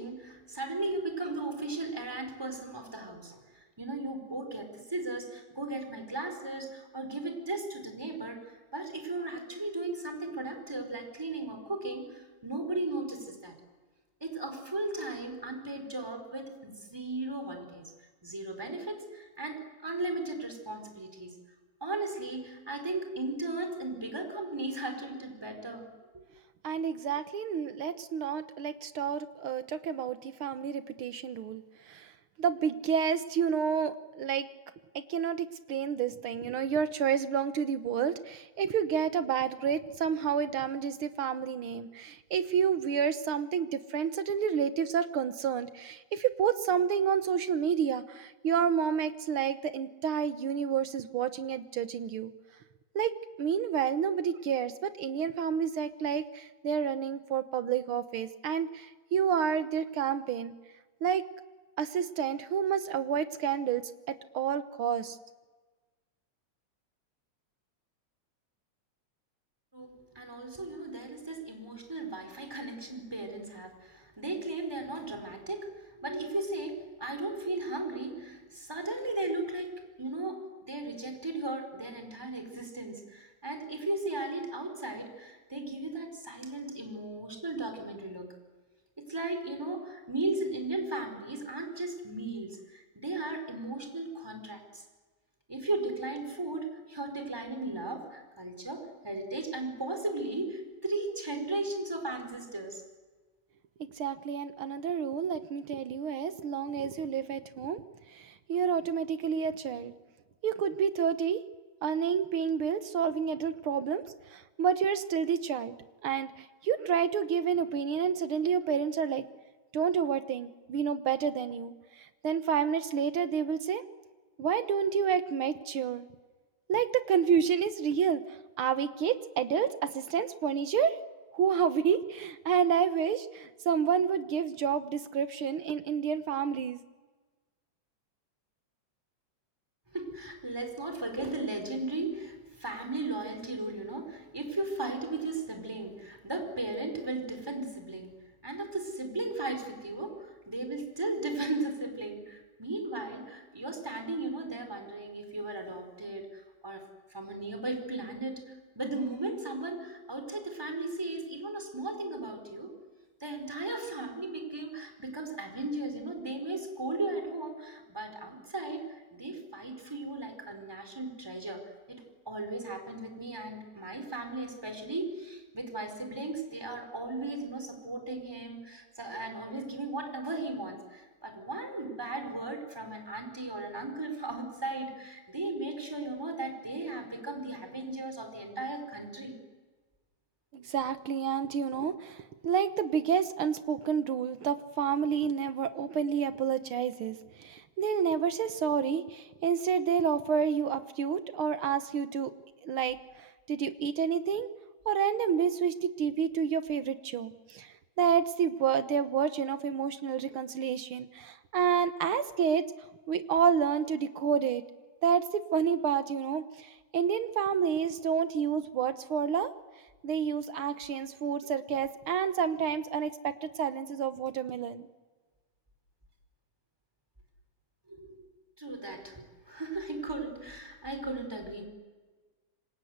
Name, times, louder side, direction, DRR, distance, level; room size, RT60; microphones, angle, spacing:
voice 1, 0.0-8.4 8.7-13.5 14.2-17.8 18.2-21.3 21.8-25.8 69.7-88.3 89.1-94.8 95.5-102.8 139.9-148.1 148.4-156.8 157.1-162.7 163.2-171.6 171.9-189.4 227.9-228.1 228.6-231.6, right 2 dB, 5° right, 5 dB, 4.8 m, -36 dB
voice 2, 26.6-32.1 32.4-34.5 34.9-52.3 52.9-53.1 53.4-60.5 61.0-61.2 61.8-65.2 103.8-107.8 108.1-109.9 110.4-111.4 111.8-114.0 114.3-115.7 116.0-119.2 119.7-123.8 124.4-126.0 126.7-128.2 128.6-131.0 131.3-136.8 190.5-202.3 202.6-204.5 204.8-212.7 213.1-214.6 215.0-219.5 220.0-224.9, right 7 dB, 60° right, 10 dB, 1.6 m, -29 dB
27.5 x 26.0 x 8.0 m, 1.3 s
omnidirectional pair, 3.4 m